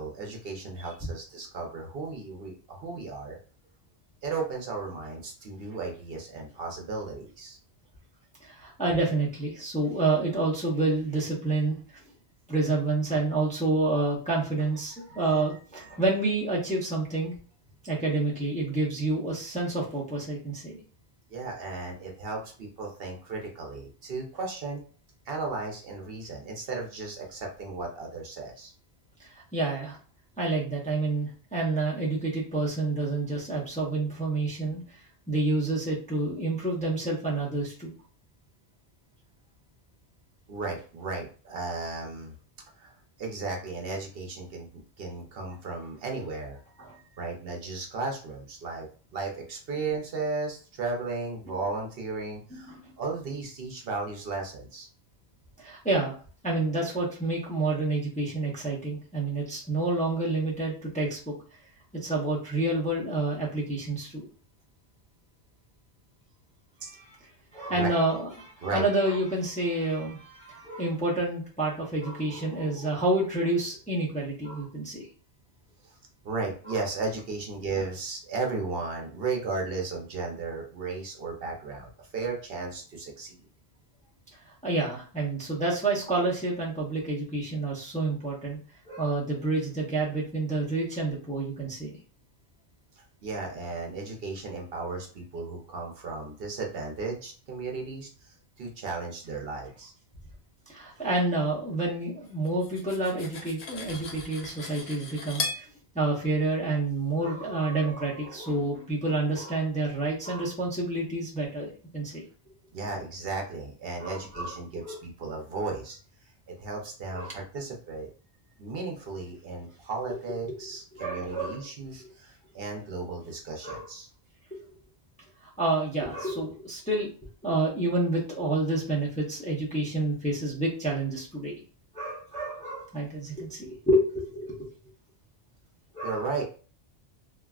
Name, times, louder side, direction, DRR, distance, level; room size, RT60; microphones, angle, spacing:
voice 1, 0.0-3.4 4.2-7.6 15.1-15.2 15.8-16.0 21.3-24.8 25.3-28.7 40.5-42.3 42.8-42.9 43.2-54.9 66.8-67.0 67.7-67.9 68.6-68.8 75.8-75.9 76.2-83.4 93.0-99.9 112.7-116.0 116.5-118.1 118.6-124.1 136.0-136.4, right 3 dB, 65° right, 1 dB, 0.9 m, -35 dB
voice 2, 8.4-11.8 12.5-17.3 17.8-20.8 29.2-30.0 30.4-35.0 35.3-37.9 46.8-47.0 52.5-52.9 55.6-56.1 56.4-61.4 61.9-64.3 66.8-67.2 67.5-75.1 76.6-76.8 84.3-88.6 88.9-92.0 100.7-105.7 105.9-112.3 114.0-114.6 114.8-115.0 117.1-117.4 120.5-120.6 120.9-121.6 123.6-123.9 124.5-124.6 125.4-127.1 127.4-131.6 131.9-134.7 135.9-136.2, right 2 dB, 10° left, -4 dB, 0.6 m, -29 dB
Cutlery silverware, 102.4-105.6, left 4 dB, 75° left, 0.9 m, -37 dB
3.5 x 2.3 x 2.3 m, 0.39 s
omnidirectional pair, 1.1 m